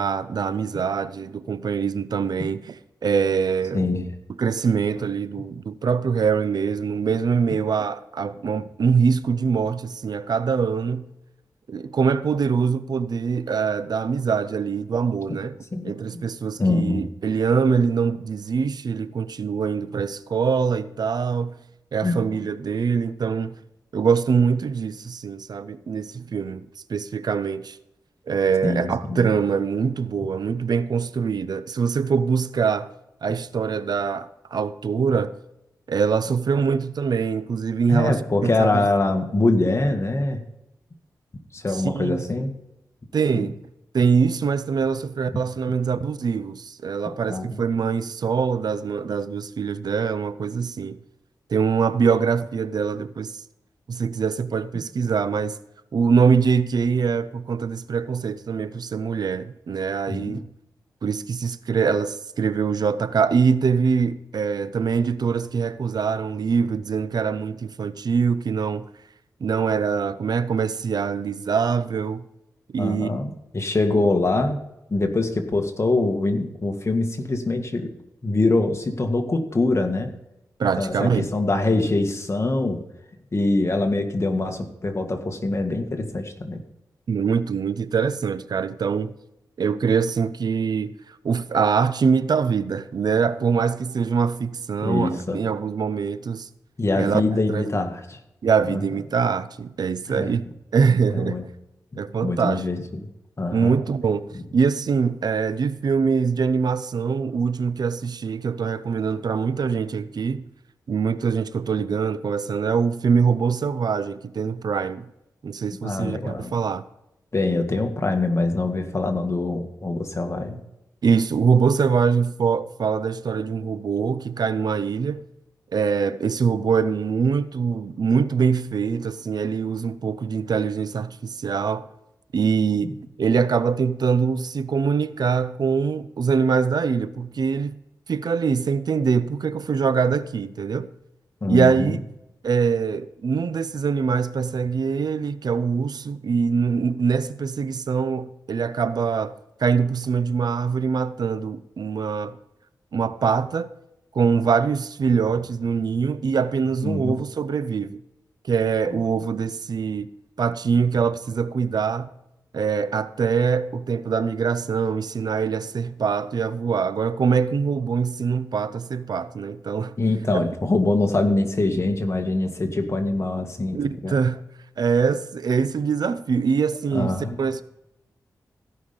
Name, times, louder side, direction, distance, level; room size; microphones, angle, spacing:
voice 1, 0.0-2.8 3.0-4.0 4.4-11.1 11.7-15.5 15.8-21.6 21.9-23.6 23.9-27.8 28.3-32.9 33.2-35.3 35.9-38.9 41.7-42.2 43.1-43.6 43.9-51.0 51.5-53.4 53.9-55.6 55.9-60.5 61.0-68.9 69.4-72.3 72.7-73.2 73.9-74.0 80.6-81.3 87.1-89.1 89.6-90.9 91.2-96.5 96.9-97.2 97.5-97.8 98.4-100.5 100.7-101.4 102.0-102.6 103.5-110.4 110.9-115.1 115.4-116.8 121.0-125.2 125.7-131.9 132.3-132.9 133.2-137.7 138.1-140.9 141.5-142.0 142.4-149.3 149.6-152.4 152.9-153.7 154.1-158.0 158.5-160.1 160.4-162.1 162.5-170.0 170.3-170.5 173.7-174.4 174.8-177.6, right 6 dB, 70° right, 0.6 m, -23 dB
voice 2, 3.7-4.1 15.7-16.2 16.6-17.1 22.0-22.2 28.6-29.3 37.9-40.4 41.5-42.5 43.4-43.5 47.3-47.6 60.1-60.4 72.8-74.6 74.9-78.0 78.2-80.1 80.8-82.8 83.3-86.6 94.8-95.4 96.8-98.2 98.7-98.8 100.1-100.3 101.1-101.4 102.2-103.1 103.4-103.8 104.3-104.4 115.8-116.6 117.3-120.6 132.8-132.9 141.4-142.0 156.8-157.2 170.0-174.2 176.9-177.4, left 2 dB, 40° left, 1.9 m, -24 dB
16.0 x 5.8 x 5.3 m
cardioid pair, 55°, 7 cm